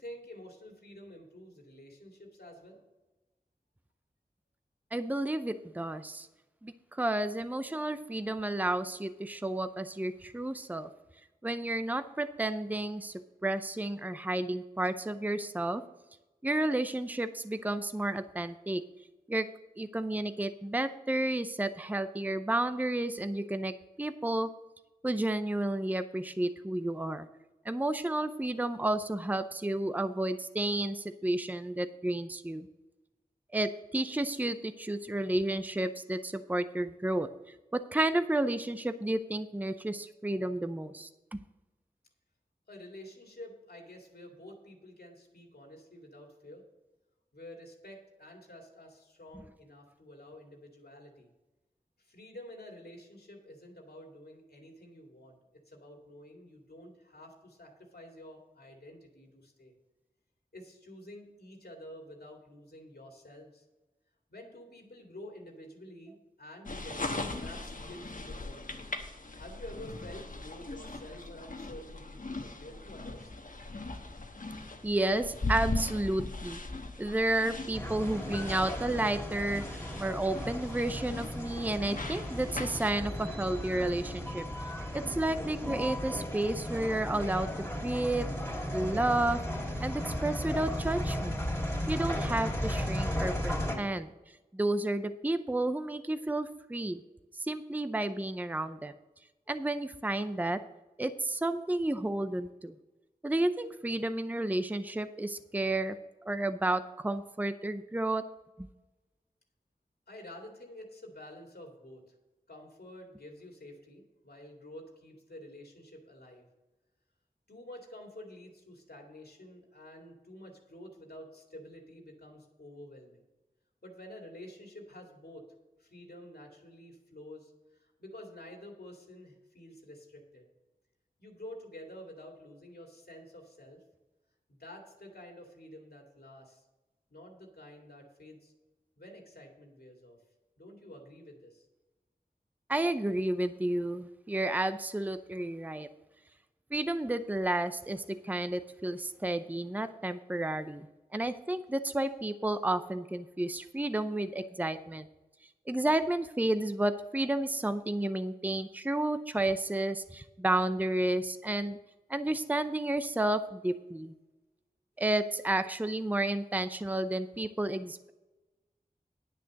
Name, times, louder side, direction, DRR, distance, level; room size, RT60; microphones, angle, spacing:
voice 1, 0.0-2.8 42.7-46.6 47.3-51.3 52.0-55.4 55.7-59.7 60.5-63.6 64.3-68.7 69.3-73.3 110.1-112.0 112.5-116.5 117.5-123.2 123.8-125.4 125.8-130.5 131.2-133.8 134.5-136.6 137.1-138.5 139.0-140.2 140.6-141.7, left 1 dB, 80° left, 1 dB, 2.3 m, -49 dB
voice 2, 4.9-6.3 6.6-10.9 11.4-13.1 13.4-15.8 16.4-18.8 19.3-19.5 19.8-24.5 25.0-27.3 27.6-32.7 33.5-37.3 37.7-41.1 74.8-76.6 77.0-84.4 84.9-88.3 88.7-89.4 89.8-91.4 91.9-94.1 94.5-97.0 97.3-98.9 99.5-100.6 101.0-102.7 103.2-106.0 106.3-108.2 108.6-108.7 142.7-145.9 146.7-150.9 151.1-155.1 155.7-161.8 162.1-164.1 165.0-168.0, right 1 dB, 10° right, 11 dB, 0.6 m, -31 dB
sound 1, 66.7-82.9, left 2 dB, 60° left, 1.2 m, -39 dB
sound 2, 77.7-93.8, equal, 15° left, 2.7 m, -35 dB
10.0 x 6.7 x 6.5 m, 1.1 s
wide cardioid pair, 45°, 16 cm